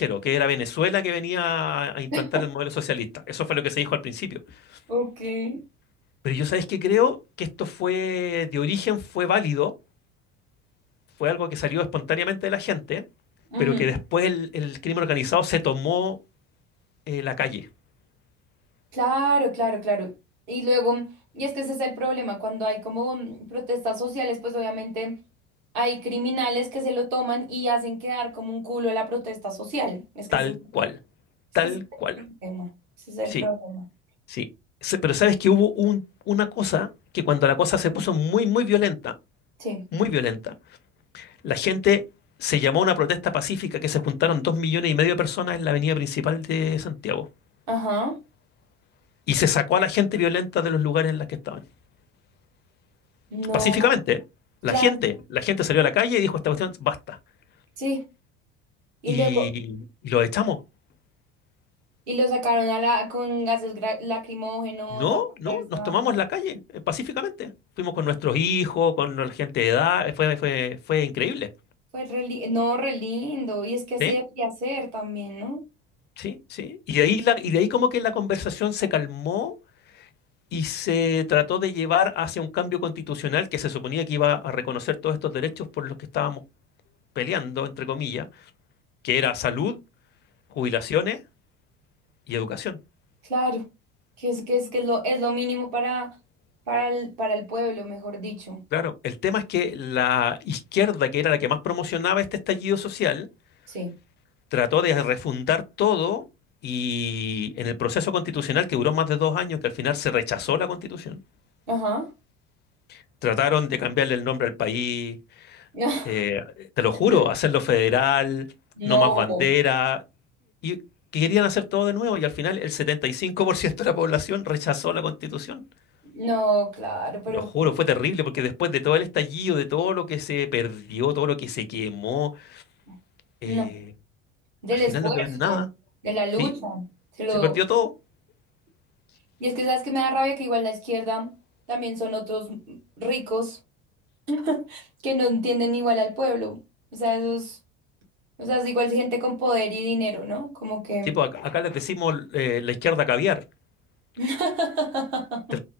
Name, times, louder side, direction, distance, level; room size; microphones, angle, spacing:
voice 1, 0.0-4.4 6.2-9.7 11.2-13.0 13.6-16.2 17.1-17.7 30.3-31.0 31.5-32.2 33.3-33.4 34.3-34.5 34.8-39.1 39.9-40.5 41.1-42.0 42.4-47.3 49.3-51.6 53.5-54.2 54.6-57.2 59.1-59.8 60.0-60.6 64.9-67.5 67.8-71.5 74.0-74.1 76.2-79.5 80.5-86.4 87.2-88.3 89.0-89.8 90.6-91.2 92.3-92.8 98.7-103.3 104.5-106.3 106.6-111.2 112.9-115.2 115.5-115.6 116.1-118.5 118.8-120.0 120.6-120.8 121.1-125.6 127.3-132.6 133.4-133.9 134.7-135.7 136.4-136.5 137.3-137.9 151.1-153.4 155.5-155.6, left 8 dB, 30° left, 0.5 m, -24 dB
voice 2, 4.9-5.6 13.5-13.9 18.9-20.1 20.5-21.1 21.3-25.2 25.7-30.5 31.6-31.8 32.4-32.7 33.1-33.8 39.6-39.8 47.7-48.2 53.3-53.9 54.7-55.0 57.8-58.0 59.0-59.5 62.1-65.2 65.5-65.9 71.9-75.6 93.3-93.6 94.2-96.1 96.7-98.6 103.7-103.9 111.7-112.1 115.7-116.2 117.1-117.2 118.8-119.4 126.1-127.5 132.9-133.0 133.4-133.7 134.6-135.2 135.4-135.6 136.0-136.8 137.2-137.6 139.4-141.3 141.7-143.6 144.3-146.6 146.9-147.6 148.4-151.2 154.2-155.6, equal, 55° right, 1.4 m, -26 dB
3.5 x 2.1 x 2.6 m
figure-of-eight pair, 65°, 36 cm